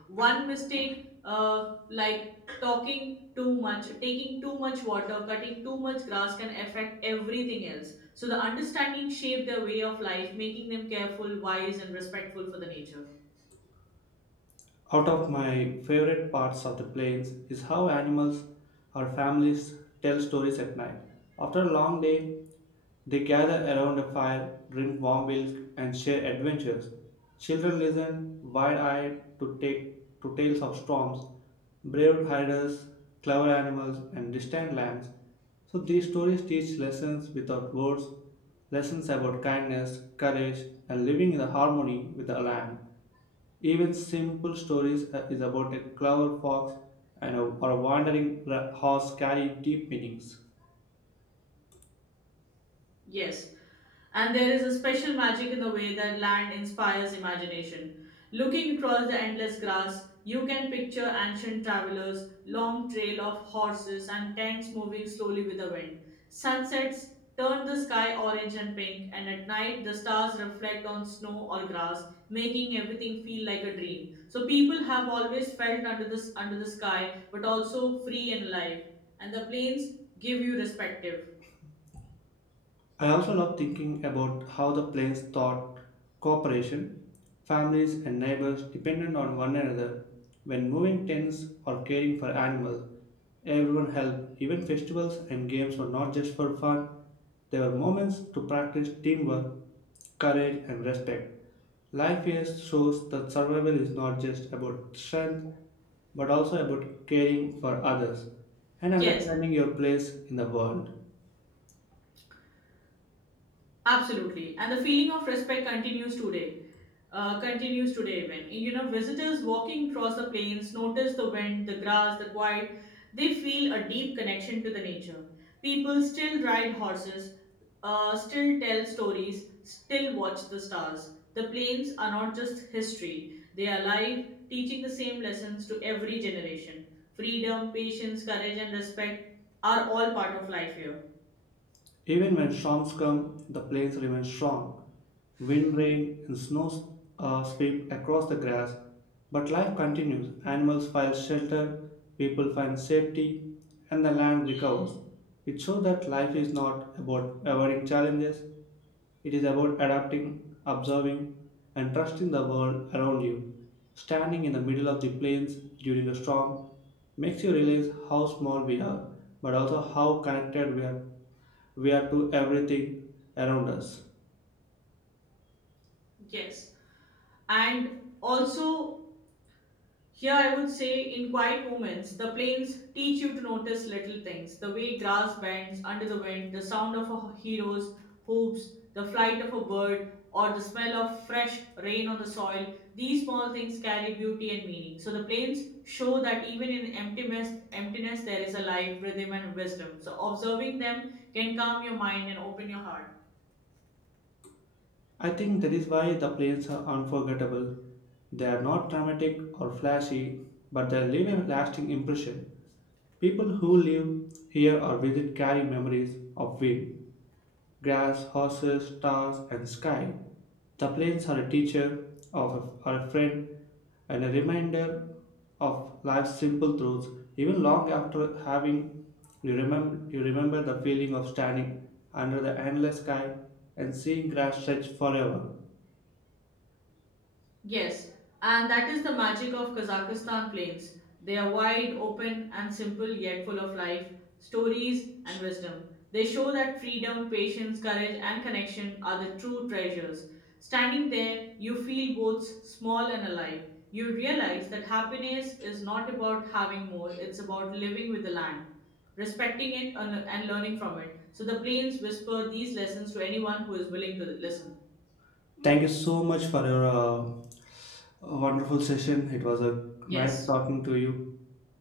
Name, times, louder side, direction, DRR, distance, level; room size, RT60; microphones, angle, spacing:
voice 1, 0.1-0.9 1.2-2.2 2.5-7.9 8.2-13.0 53.1-53.4 54.1-57.9 58.3-60.0 60.2-65.9 66.3-67.0 67.4-72.0 72.3-78.8 79.2-79.9 80.2-81.2 109.0-109.2 113.8-116.5 117.1-125.2 125.6-127.3 127.8-129.4 129.6-131.0 131.3-133.2 133.5-134.2 134.5-136.8 137.2-139.1 139.6-141.0 145.4-145.5 176.2-176.6 177.5-177.9 178.2-178.9 180.1-187.9 188.3-188.6 188.9-190.0 190.3-192.7 192.9-195.6 195.9-201.0 201.3-203.0 237.6-238.0 238.4-240.9 241.2-244.0 244.5-245.8 246.1-250.2 250.7-253.6 253.9-258.6 259.2-261.1 261.3-264.7 270.1-270.4, equal, 15° right, -4 dB, 0.8 m, -31 dB
voice 2, 14.9-18.4 18.9-19.7 20.0-21.0 21.4-22.3 23.1-26.8 27.4-29.1 29.4-29.8 30.2-31.2 31.8-32.8 33.2-35.0 35.7-38.1 38.7-39.9 40.2-40.6 40.9-42.8 43.6-46.7 47.2-50.2 81.6-81.7 83.0-85.6 86.2-86.9 87.5-90.0 90.5-92.8 93.4-96.8 97.5-99.5 100.2-101.2 101.9-105.4 106.1-108.2 108.8-110.9 142.1-144.7 145.4-146.8 147.2-148.7 149.3-151.7 152.2-153.4 153.9-154.9 155.5-158.4 159.2-160.4 160.7-161.3 161.8-163.4 164.1-166.5 167.2-169.0 169.4-171.0 171.8-172.9 173.4-174.0 205.2-207.7 208.3-210.3 210.7-212.4 213.2-214.1 214.5-216.8 217.8-220.1 220.8-222.0 222.3-223.4 224.1-225.1 225.6-227.1 227.4-228.9 229.4-231.7 232.1-233.3 233.8-235.5 245.3-245.4 265.6-267.3 267.7-269.7 270.1-271.1, left 1 dB, 35° left, 3 dB, 0.4 m, -28 dB
3.3 x 2.3 x 2.4 m, 0.68 s
head